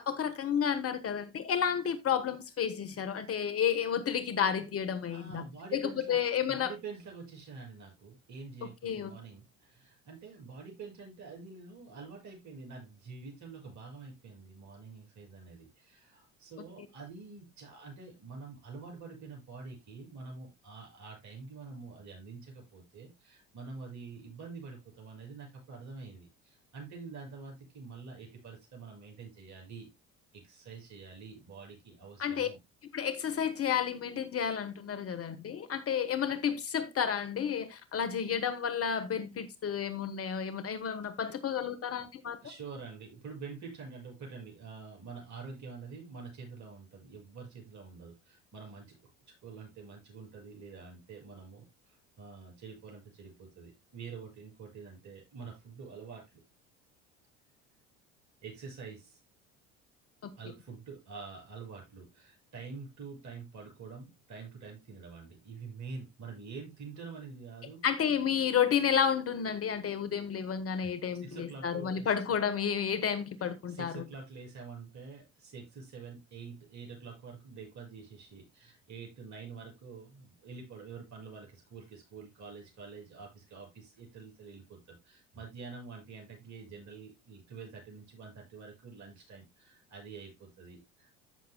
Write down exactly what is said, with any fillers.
ఒక రకంగా అన్నారు కదండీ! ఎలాంటి ప్రాబ్లమ్స్ ఫేస్ చేశారు? అంటే ఏ ఏ ఒత్తిడికి దారి తీయడం ఆ! అయిందా? బాడీ పెయిన్స్ లేకపోతే ఏమన్నా బాడీ పెయిన్స్ లాగా వచ్చేసాయండి నాకు. ఏం ఓకే. చేయకపోతే మార్నింగ్. అంటే బాడీ పెయిన్స్ అంటే అది నేను అలవాటయిపోయింది. నా జీవితంలో ఒక భాగం అయిపోయింది మార్నింగ్ ఎక్సర్‌సైజ్ అనేది. So, okay. అది చా అంటే మనం అలవాటు పడిపోయిన బాడీకి మనము ఆహ్, ఆ టైంకి మనము అది అందించకపోతే, మనం అది ఇబ్బంది పడిపోతాం అనేది నాకప్పుడు అర్థమయింది. అంటే నేను దాని తర్వాతకి మళ్ళా ఎట్టి పరిస్థితిలో మనం మెయింటైన్ చేయాలి. ఎక్సర్‌సైజ్ చేయాలి. బాడీకి అంటే అవసరము. ఇప్పుడు ఎక్సర్‌సైజ్ చేయాలి, మెయింటైన్ చేయాలంటున్నారు గదండీ! అంటే ఏమన్నా టిప్స్ చెప్తారా అండి? అలా జేయడం వల్ల బెనిఫిట్స్ ఏమున్నాయో ఏమన్నా ఏమన్నా పంచుకోగలుగుతారా అండి మాతో? షూర్ అండి. ఇప్పుడు బెనిఫిట్స్ అంటే అంటే ఒకటండి ఆహ్, మన ఆరోగ్యం అనేది మన చేతిలో ఉంటది. ఎవ్వరి చేతిలో ఉండదు. మనం మంచిగా ఉంచుకోవాలంటే మంచిగుంటది. లేదా అంటే మనము ఆహ్, చెడిపోవాలంటే చెడిపోతది. వేరొకటి ఇంకోటేదంటే మన ఫుడ్డు అలవాట్లు, ఎక్సర్‌సైజ్, ఓకే. అల్ ఫుడ్ ఆహ్, అలవాట్లు, టైమ్ టు టైమ్ పడుకోవడం, టైమ్ టు టైమ్ తినడం అండి. ఇవి మెయిన్. మనం ఏం తింటున్నాం అనేది గాదు. అంటే మీ రొటీన్ ఎలా ఉంటుందండి? అంటే ఉదయం లేవంగానే ఏ టైంకి లేస్తారు? మళ్ళీ ఆరు పడుకోవడం ఏ ఏ టైంకి పడుకుంటారు? ఆరుకి లేసామంటే ఆరు, ఏడు, ఎనిమిది, ఎనిమిది వరకు బ్రేక్‌ఫాస్ట్ చేసేసి ఎనిమిది, తొమ్మిది వరకు ఎళ్ళిపోవడం. ఎవరి పనులు వాళ్ళకి స్కూల్‌కి స్కూల్, కాలేజ్ కాలేజ్, ఆఫీస్‌కి ఆఫీస్ ఎటెళ్తే వెళ్ళిపోతారు. మధ్యాహ్నం ఒంటి గంటకి జనరల్ పన్నెండున్నర నుంచి ఒకటి ముప్పై వరకు లంచ్ టైమ్ అది అయిపోతది.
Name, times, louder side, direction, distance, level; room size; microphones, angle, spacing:
voice 1, 0.0-5.4 5.7-6.7 8.8-9.1 32.2-32.5 32.9-42.4 60.2-60.3 67.8-74.0, left 8 dB, 40° left, 1.3 m, -31 dB
voice 2, 5.1-29.9 30.3-32.6 41.2-41.3 41.6-41.7 42.4-56.4 58.4-59.2 60.4-67.9 70.7-70.9 71.2-72.1 73.7-91.1, right 4 dB, 50° right, 7.5 m, -47 dB
14.5 x 6.6 x 2.3 m
hypercardioid pair, 70°, 36 cm